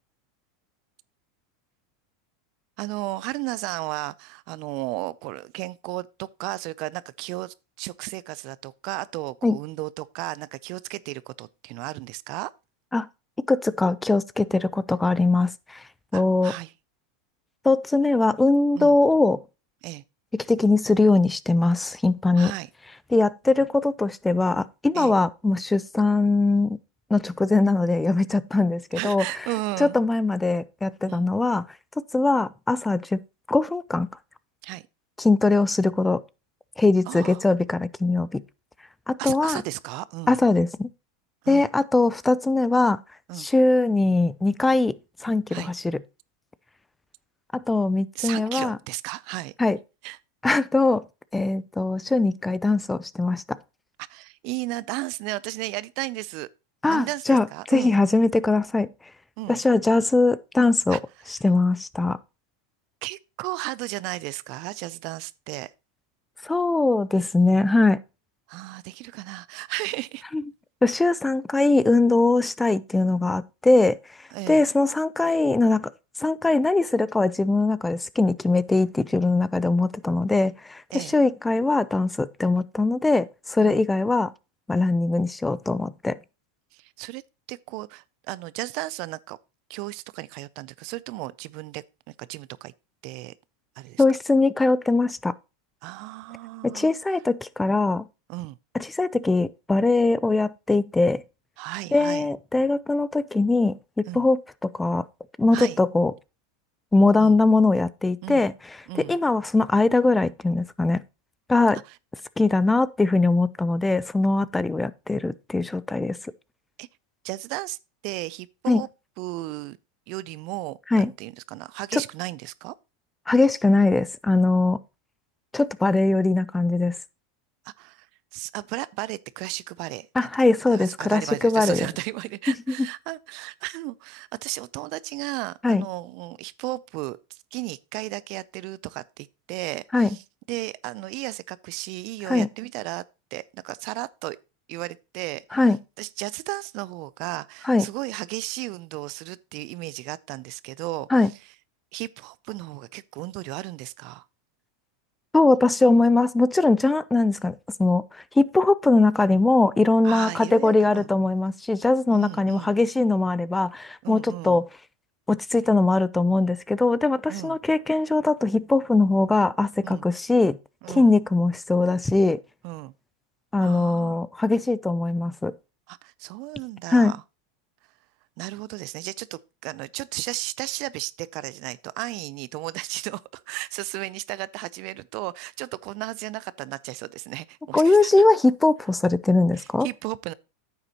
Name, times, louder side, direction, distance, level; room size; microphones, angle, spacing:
voice 1, 2.8-12.5 16.1-16.7 18.8-18.9 19.8-20.0 22.3-22.7 24.9-25.2 28.9-30.0 31.1-31.3 34.6-34.8 37.1-37.4 39.2-40.4 41.4-41.7 43.3-43.5 45.5-45.7 48.1-49.5 50.0-50.2 54.1-56.5 56.9-57.9 59.4-59.6 60.9-61.0 63.0-65.7 68.5-70.2 74.3-74.6 80.9-81.2 83.6-83.8 86.7-87.2 87.5-89.4 89.7-92.7 93.0-93.3 93.8-94.0 95.8-96.9 98.3-98.6 101.6-102.3 104.1-104.3 105.5-105.8 107.2-107.4 108.2-108.5 108.9-109.2 111.9-112.0 116.8-116.9 117.2-117.8 118.0-118.9 119.2-119.8 120.1-122.7 127.6-128.1 128.3-130.3 130.7-140.2 140.5-143.0 143.3-144.4 144.7-145.6 146.0-151.3 151.9-154.2 160.0-161.1 162.1-162.7 164.0-164.6 167.3-167.6 169.8-170.1 170.8-171.1 172.6-172.9 173.6-174.2 175.9-177.2 178.4-188.1 189.6-190.3, right 20 dB, 55° right, 0.5 m, -34 dB
voice 2, 13.5-15.8 16.1-16.5 17.6-19.4 20.3-22.5 23.1-26.8 27.1-29.2 29.8-31.6 32.1-33.2 33.5-34.1 35.2-36.2 36.8-38.4 39.1-39.6 40.3-40.9 41.5-43.0 43.4-44.9 45.2-46.0 47.5-48.8 49.6-49.8 50.4-51.0 51.3-53.6 56.8-58.9 59.5-61.0 61.4-62.2 66.4-68.0 70.3-70.4 70.8-74.0 74.5-75.9 76.2-84.3 84.7-86.2 94.0-95.3 96.6-98.0 98.7-101.2 101.9-105.0 105.4-106.1 106.9-108.5 108.9-111.0 111.5-111.8 112.4-116.2 118.7-118.8 120.9-121.1 121.9-122.0 123.3-124.8 125.5-126.9 130.2-131.9 135.6-135.9 139.9-140.2 142.3-142.5 145.5-145.8 147.6-147.9 151.1-151.3 155.3-164.6 165.3-170.6 170.9-172.4 173.5-175.5 176.9-177.1 187.7-189.9, left 3 dB, 10° left, 0.4 m, -21 dB
9.6 x 8.0 x 2.9 m
supercardioid pair, 125°, 0 cm